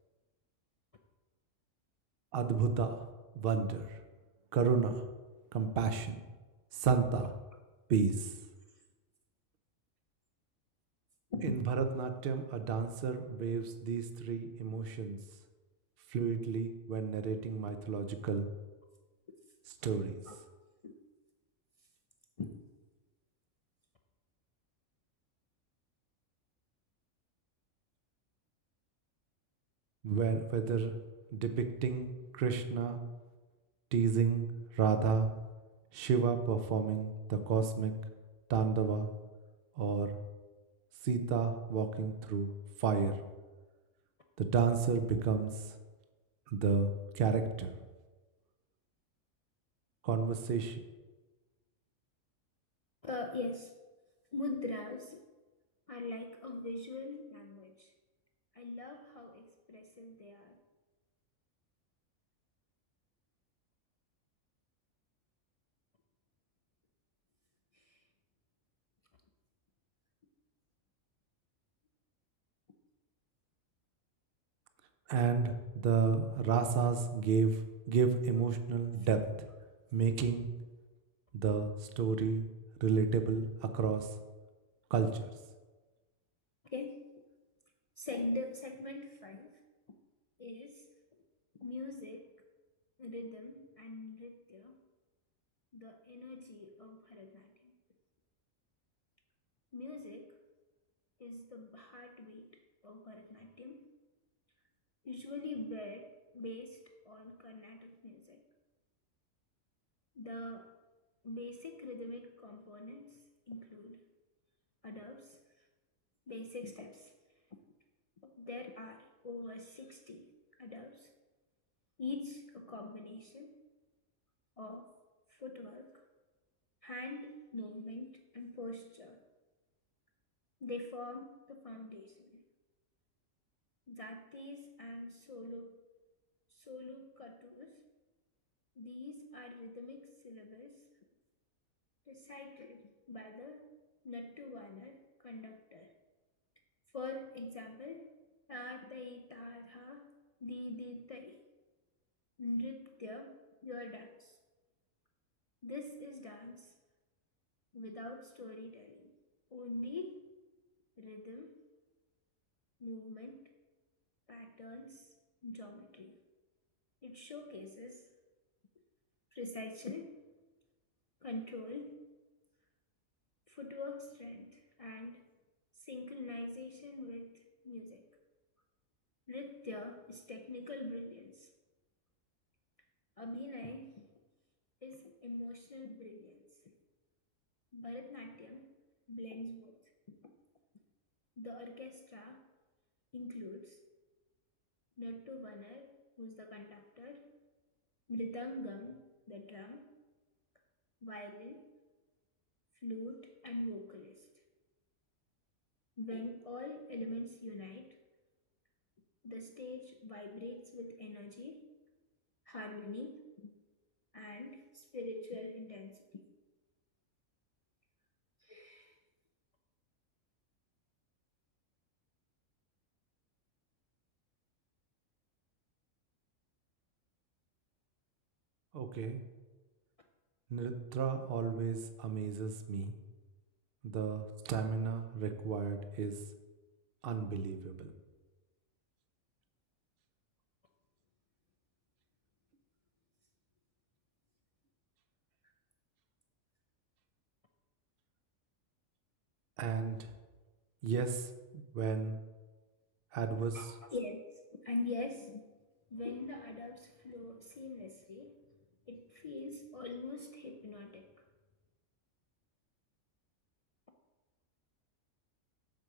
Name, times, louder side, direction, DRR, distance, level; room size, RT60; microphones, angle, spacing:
voice 1, 2.3-3.0 3.3-4.0 4.5-5.0 5.5-6.2 6.7-7.3 7.9-8.3 11.4-15.2 16.1-18.5 19.8-20.2 30.0-30.9 31.3-32.1 32.3-33.0 33.9-34.5 34.7-35.3 35.9-37.9 38.5-39.1 39.8-40.2 41.0-42.5 42.8-43.1 44.4-45.5 46.5-47.7 50.0-50.8 75.1-75.5 75.8-77.6 77.9-79.5 79.9-80.5 81.3-82.4 82.8-84.1 84.9-85.3 228.7-229.2 230.5-232.9 233.8-236.2 237.0-237.9 249.6-250.0 250.8-251.3 251.7-252.2 253.1-253.6, right 5 dB, 50° right, 8 dB, 0.8 m, -31 dB
voice 2, 11.3-11.6 20.3-20.4 20.8-20.9 22.4-22.5 53.0-53.7 54.3-55.2 55.9-57.9 58.5-60.6 67.7-68.0 79.0-79.1 86.7-87.0 88.0-89.6 90.4-90.9 91.5-92.3 93.0-94.8 95.7-97.7 99.7-100.4 101.2-103.9 105.0-108.4 110.2-110.7 111.2-113.2 113.5-114.0 114.8-115.7 116.3-117.1 118.2-120.3 120.6-121.1 122.0-123.5 124.6-124.9 125.3-126.0 126.8-129.2 130.6-132.4 133.9-135.7 136.5-137.8 138.8-140.8 142.1-143.7 144.0-145.9 146.9-148.1 148.5-150.1 150.4-151.4 152.4-153.4 153.6-154.4 155.6-156.7 157.7-159.1 159.5-160.2 161.0-161.5 162.8-163.4 164.3-165.1 165.4-166.2 167.0-168.1 169.3-170.2 171.2-172.0 173.5-175.2 175.7-178.0 179.3-181.5 183.2-184.1 184.8-186.7 187.7-188.7 189.1-189.8 190.1-190.3 191.4-192.4 193.1-193.8 195.0-197.2 198.1-199.9 201.0-201.6 202.8-204.3 206.0-208.0 209.2-211.6 212.5-213.5 214.1-216.2 218.4-219.0 253.5-254.2 254.5-255.4 255.9-258.4 258.9-261.1, left 2 dB, 70° left, 3 dB, 0.3 m, -44 dB
7.6 x 6.7 x 4.8 m, 1.2 s
omnidirectional pair, 1.4 m